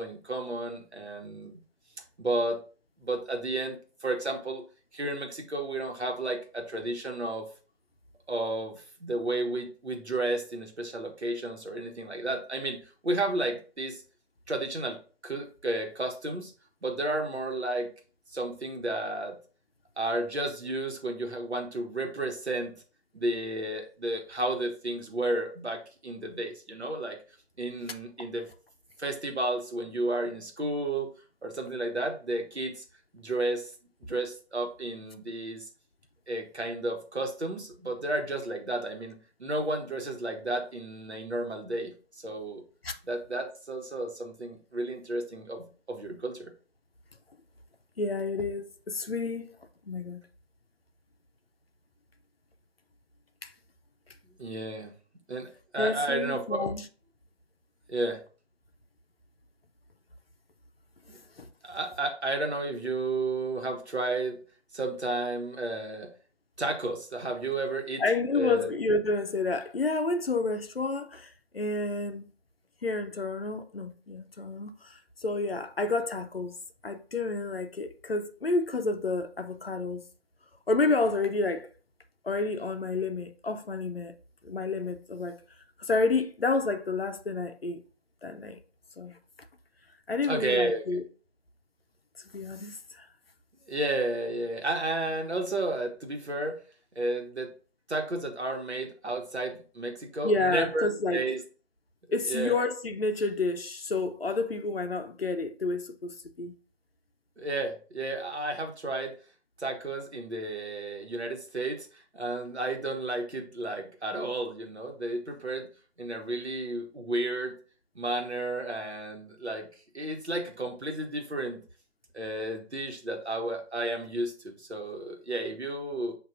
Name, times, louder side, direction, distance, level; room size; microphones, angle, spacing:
voice 1, 0.0-1.6 2.2-2.6 3.0-4.6 4.9-7.5 8.3-14.0 14.5-16.5 16.8-17.9 18.3-19.4 20.0-22.7 23.1-27.2 27.6-28.5 29.0-31.1 31.4-32.8 33.1-33.7 34.0-35.7 36.3-41.9 42.2-42.6 43.1-46.5 54.4-54.9 55.3-56.7 57.9-58.2 61.1-61.2 61.7-64.4 64.7-66.1 66.6-68.0 68.3-68.7 90.3-90.8 93.6-96.6 96.9-97.5 97.9-101.4 102.3-102.6 107.4-109.1 109.6-115.7 116.0-117.6 117.9-119.7 119.9-121.6 122.1-126.2, right 2 dB, 80° right, 1.1 m, -32 dB
voice 2, 48.0-49.5 49.8-50.2 53.4-53.5 55.8-56.9 61.4-61.5 68.0-72.2 72.8-76.6 76.8-80.0 80.7-81.7 82.2-84.1 84.4-85.4 85.8-87.8 88.2-88.6 89.0-89.2 90.1-91.0 92.3-93.1 100.2-101.2 102.1-106.6, left 3 dB, 60° left, 0.6 m, -30 dB
6.3 x 2.6 x 2.4 m
figure-of-eight pair, 165°, 33 cm